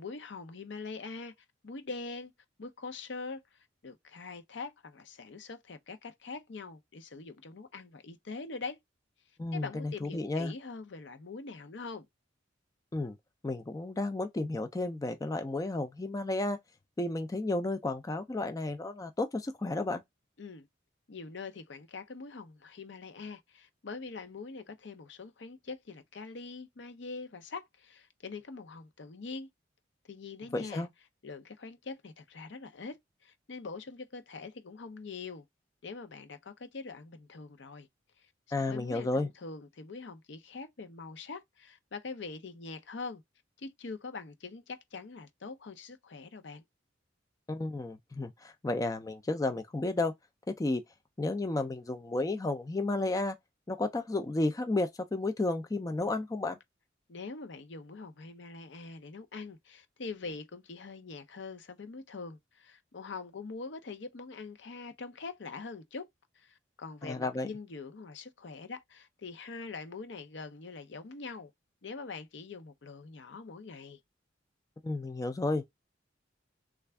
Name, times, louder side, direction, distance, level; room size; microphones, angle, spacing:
voice 1, 0.0-1.3 1.6-2.3 2.6-8.8 9.5-12.1 20.4-20.7 21.1-29.5 30.1-30.9 31.2-33.0 33.2-35.4 35.8-37.9 38.2-38.3 38.6-43.2 43.6-46.6 57.1-66.1 66.4-71.5 71.8-74.0, left 4 dB, 65° left, 0.7 m, -43 dB
voice 2, 9.4-10.5 12.9-13.2 13.4-16.6 17.0-20.0 30.5-30.9 38.5-39.3 47.5-50.1 50.6-50.8 51.2-53.4 53.7-56.6 67.0-67.5 74.8-75.6, left 2 dB, 20° left, 0.4 m, -32 dB
3.3 x 2.4 x 3.3 m
head